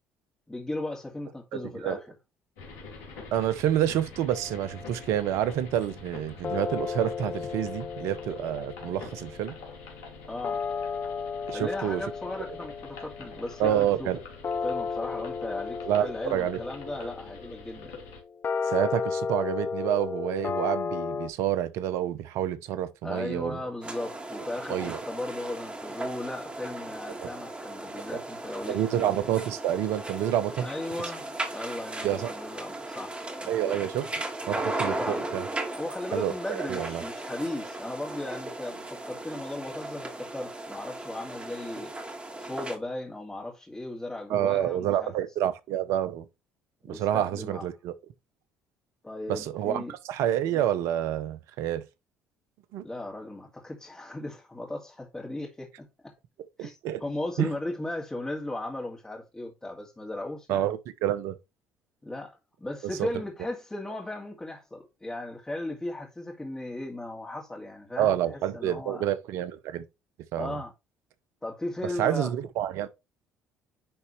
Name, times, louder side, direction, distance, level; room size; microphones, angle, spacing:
voice 1, 0.5-2.1 10.3-10.6 11.5-14.1 14.6-18.0 23.0-29.2 30.6-33.8 35.0-35.4 35.8-41.9 42.4-45.1 46.9-47.7 49.0-49.9 52.8-56.1 56.6-60.7 62.0-69.1 70.4-70.7 71.4-72.3, left 1 dB, 15° left, 2.6 m, -37 dB
sound 1, 2.6-18.2, left 4 dB, 80° left, 2.8 m, -45 dB
voice 2, 3.3-9.5 11.5-12.0 13.6-14.2 15.8-16.6 18.6-23.6 24.7-25.0 27.2-27.3 28.1-28.2 28.7-30.7 32.0-32.3 33.5-34.0 34.5-35.4 36.1-37.0 44.3-46.2 46.8-47.9 49.3-51.8 52.7-52.8 56.6-57.0 57.4-57.5 60.5-61.4 63.0-63.1 68.0-69.8 70.3-70.6 72.0-72.9, right 11 dB, 70° right, 0.9 m, -28 dB
sound 2, 4.3-5.7 6.4-21.3, left 5 dB, 40° left, 0.9 m, -35 dB
sound 3, 23.8-42.8, right 2 dB, 20° right, 2.8 m, -36 dB
10.0 x 4.2 x 3.3 m
hypercardioid pair, 60°, 5 cm